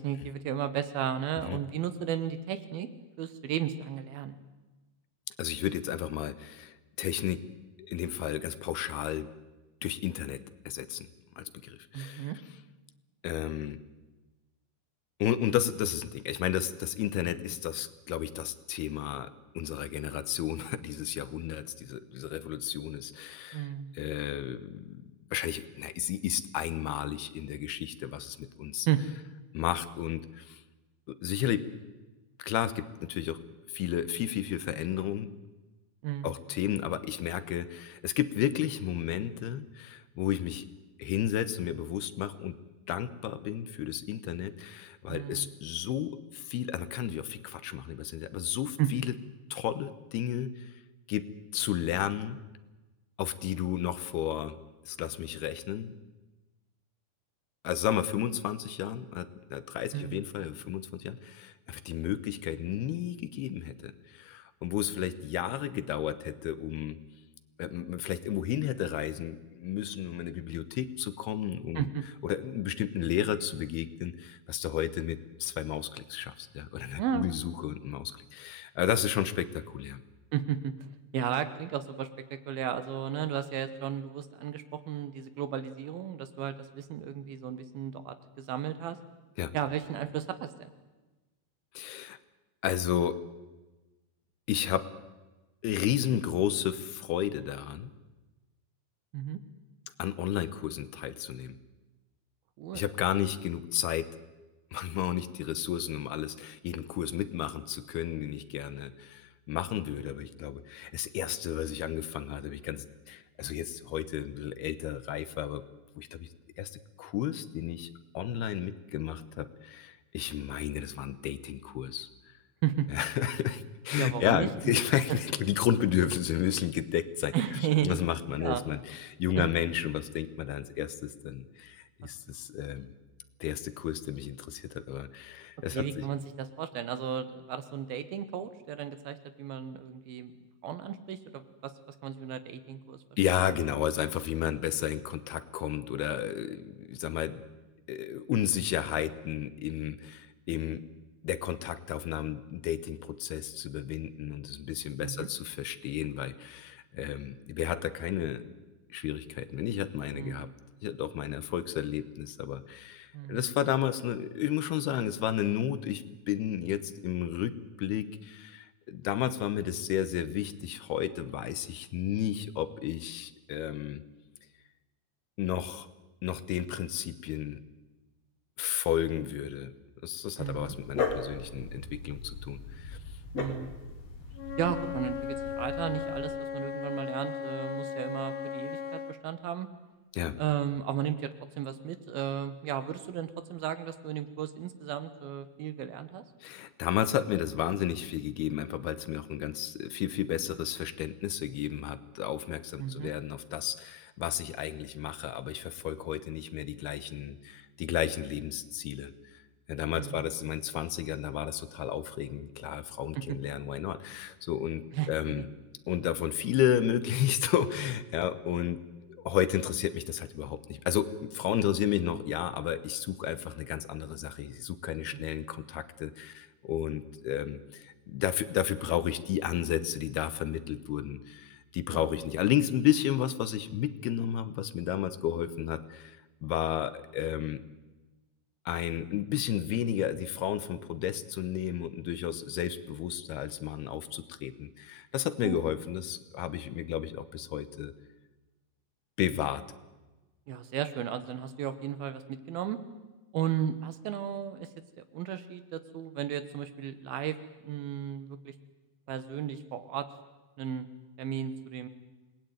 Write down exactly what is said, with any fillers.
Technik, die wird ja immer besser, ne? Mhm. Und wie nutzt du denn die Technik fürs lebenslange Lernen? Also, ich würde jetzt einfach mal Technik in dem Fall ganz pauschal durch Internet ersetzen als Begriff. Mhm. Ähm und und das das ist 'n Ding. Ich meine, das das Internet ist das glaube ich, das Thema unserer Generation, dieses Jahrhunderts, diese diese Revolution ist, Mhm. äh, wahrscheinlich na, sie ist einmalig in der Geschichte, was es mit uns macht. Und sicherlich klar, es gibt natürlich auch viele viel, viel, viel Veränderung, Mhm. auch Themen, aber ich merke, es gibt wirklich Momente, wo ich mich hinsetze und mir bewusst mache und dankbar bin für das Internet, weil Mhm. es so viel also, man kann natürlich auch viel Quatsch machen übers Internet, aber so viele tolle Dinge gibt zu lernen, auf die du noch vor jetzt lass mich rechnen also, sagen wir fünfundzwanzig Jahren, äh, äh, dreißig auf Mhm. jeden Fall, fünfundzwanzig Jahren, einfach die Möglichkeit nie gegeben hätte. Und wo es vielleicht Jahre gedauert hätte, um ähm, vielleicht irgendwo hin hätte reisen müssen, um in 'ne Bibliothek zu kommen, um oder 'n bestimmten Lehrer zu begegnen, was du heute mit zwei Mausklicks schaffst, ja, oder 'ner Ja. Google-Suche und 'n Mausklick. Also, das ist schon spektakulär. Ja, klingt auch super spektakulär. Also, ne, du hast ja jetzt schon bewusst angesprochen, diese Globalisierung, dass du halt das Wissen irgendwie so 'n bisschen dort gesammelt hast. Ja. Ja, welchen Einfluss hat das denn? Also, ich habe riesengroße Freude daran Mhm. an Onlinekursen teilzunehmen. Ich Cool. habe gar nicht genug Zeit, manchmal auch nicht die Ressourcen, um alles jeden Kurs mitmachen zu können, den ich gerne machen würde. Aber ich glaube, das Erste, was ich angefangen hatte, habe ich ganz also, jetzt heute 'n bisschen älter, reifer, aber wo ich glaube ich, der erste Kurs, den ich online mitgemacht habe, ich meine, das war 'n Datingkurs. Ja, warum nicht? Ja, ich meine, die Grundbedürfnisse müssen gedeckt sein. Was macht man, ne? Ist Ja. man junger Mensch und was denkt man da als Erstes? Dann ist es, ähm, der erste Kurs, der mich interessiert hat, aber es Okay, hat wie kann sich man sich das vorstellen? Also, d war das so 'n Dating-Coach, der dann gezeigt hat, wie man irgendwie Frauen anspricht oder was was kann man sich unter Dating-Kurs vorstellen? Ja, genau, also, einfach, wie man besser in Kontakt kommt oder, äh, ich sage mal, äh, Unsicherheiten im im der Kontaktaufnahme, im Dating-Prozess zu überwinden und es 'n bisschen besser Mhm. zu verstehen, weil, ähm, wer hat da keine Schwierigkeiten? Ich hatte meine Mhm. gehabt. Ich hatte auch mein Erfolgserlebnis, aber Mhm. das war damals 'ne ich muss schon sagen, es war 'ne Not. Ich bin jetzt im Rückblick damals war mir das sehr, sehr wichtig. Heute weiß ich nicht, ob ich, ähm noch noch den Prinzipien folgen würde. Das das hat aber was Mhm. mit meiner persönlichen Entwicklung zu tun. Mhm. Ja, gut, man entwickelt sich weiter. Nicht alles, was man irgendwann mal lernt, äh, muss ja immer für die Ewigkeit Bestand haben. Ja. Ähm, aber man nimmt ja trotzdem was mit. Äh, ja, würdest du denn trotzdem sagen, dass du in dem Kurs insgesamt, äh, viel gelernt hast? Damals hat mir das wahnsinnig viel gegeben, einfach weil's mir auch 'n ganz viel, viel besseres Verständnis gegeben hat, aufmerksam zu Mhm. werden auf das, was ich eigentlich mache. Aber ich verfolge heute nicht mehr die gleichen die gleichen Lebensziele. Ja, damals war Mhm. das in meinen Zwanzigern, da war das total aufregend. Klar, Frauen kennenlernen, why not? So und, ähm und davon viele möglichst so, ja, und heute interessiert mich das halt überhaupt nicht. Also, Frauen interessieren mich noch, ja, aber ich suche einfach 'ne ganz andere Sache. Ich suche keine schnellen Kontakte und, ähm, dafür dafür brauche ich die Ansätze, die da vermittelt wurden, die brauche ich nicht. Allerdings 'n bisschen was, was ich mitgenommen habe, was mir damals geholfen hat, war, ähm, ein 'n bisschen weniger die Frauen vom Podest zu nehmen und durchaus selbstbewusster als Mann aufzutreten. Das hat mir Oh. geholfen. Das habe ich mir, glaube ich, auch bis heute bewahrt. Ja, sehr schön. Also, dann hast du ja auf jeden Fall was mitgenommen. Und was genau ist jetzt der Unterschied dazu, wenn du jetzt zum Beispiel live, hm, wirklich persönlich vor Ort 'nen Termin zu dem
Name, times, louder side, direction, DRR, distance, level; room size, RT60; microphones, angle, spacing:
voice 1, 0.0-2.9 3.2-4.4 11.9-12.4 23.5-23.9 28.9-29.0 36.0-36.3 45.1-45.5 48.8-48.9 59.9-60.2 71.8-72.0 77.0-77.2 80.3-80.7 81.1-89.0 89.5-90.7 99.1-99.4 102.6-102.8 122.6-122.9 124.0-124.5 125.1-125.2 127.3-128.0 128.4-128.6 129.3-129.5 132.3-132.4 135.7-140.3 140.6-141.7 142.0-143.0 155.0-155.3 160.1-160.5 163.1-163.4 180.4-180.7 183.4-183.7 184.6-189.7 190.4-191.3 191.6-196.2 202.8-203.1 209.9-210.2 213.3-213.4 214.9-215.4 225.1-225.3 231.9-232.0 245.4-245.6 250.5-252.8 253.3-254.7 255.0-257.4 257.6-258.5 259.1-260.1 260.6-260.9 261.2-261.9, right 10 dB, 70° right, 12 dB, 3.0 m, -34 dB
voice 2, 5.4-7.4 7.8-9.3 9.8-11.1 11.4-12.3 13.2-13.8 15.2-23.7 23.9-25.0 25.3-28.9 29.5-30.6 31.1-31.7 32.4-33.4 33.7-35.3 36.2-40.7 41.0-42.6 42.9-49.1 49.5-50.7 51.1-52.4 53.2-54.6 54.8-55.9 57.6-67.0 67.6-71.9 72.2-80.0 89.4-89.5 91.7-92.2 92.6-93.2 94.5-94.9 95.6-97.9 100.0-101.6 102.7-104.1 104.7-115.6 116.0-116.3 116.6-117.9 118.1-122.1 122.9-132.9 133.4-136.0 143.2-147.4 147.9-150.8 151.2-158.4 158.9-160.5 160.8-174.0 175.4-175.9 176.2-177.6 178.6-179.7 180.0-183.0 190.1-190.4 196.4-209.4 209.7-215.5 215.9-218.8 219.1-237.6 238.7-247.9 249.2-249.6, left 11 dB, 80° left, 14 dB, 2.9 m, -32 dB
Dog, 180.4-186.3, left 4 dB, 45° left, 3.2 m, -38 dB
Wind instrument woodwind instrument, 184.3-189.2, left 8 dB, 60° left, 3.2 m, -37 dB
27.0 x 19.5 x 9.4 m, 1.2 s
omnidirectional pair, 4.6 m